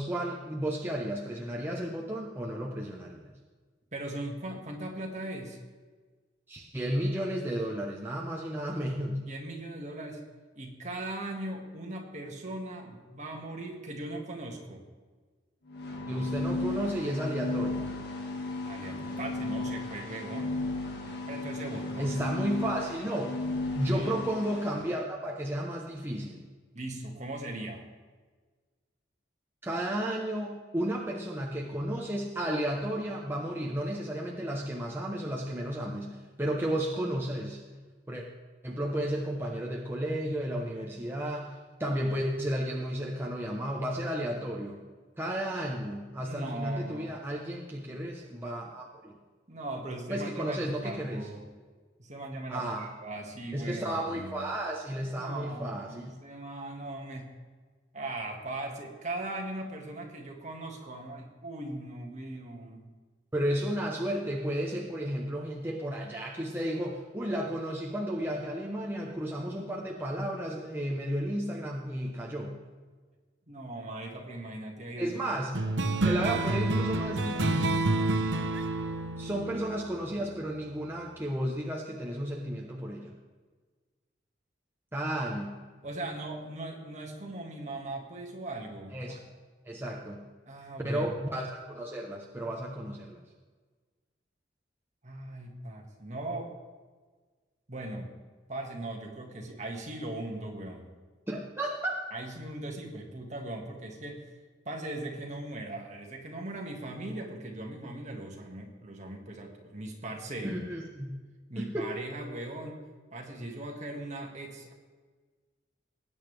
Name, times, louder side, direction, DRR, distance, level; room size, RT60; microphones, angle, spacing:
voice 1, 0.0-3.2 6.5-9.2 16.1-17.9 22.0-23.4 23.7-26.4 29.6-37.6 38.1-38.2 38.6-41.5 41.8-44.8 45.2-49.2 50.1-51.3 52.5-52.9 53.5-56.1 63.3-72.5 75.0-75.5 76.0-77.9 79.2-83.2 84.9-85.5 88.9-89.2 89.6-90.2 90.8-93.2 101.3-102.0 110.4-111.1 111.6-111.9, right 1 dB, 10° right, -2 dB, 0.9 m, -33 dB
voice 2, 3.9-5.6 9.3-10.2 10.5-14.8 18.6-20.6 21.1-22.2 23.7-24.2 26.7-27.9 46.2-47.1 49.5-51.5 52.0-54.5 55.2-57.3 57.9-62.9 73.5-75.2 85.8-89.2 90.5-91.1 95.0-96.5 97.7-98.1 98.5-100.9 102.1-104.3 104.7-110.6 111.5-112.8 113.1-114.7, right 1 dB, 40° right, 1 dB, 1.9 m, -39 dB
sound 1, 15.7-24.8, left 2 dB, 60° left, 1.9 m, -35 dB
sound 2, 75.5-80.5, right 2 dB, 80° right, 0.9 m, -29 dB
19.0 x 8.9 x 3.4 m, 1.4 s
head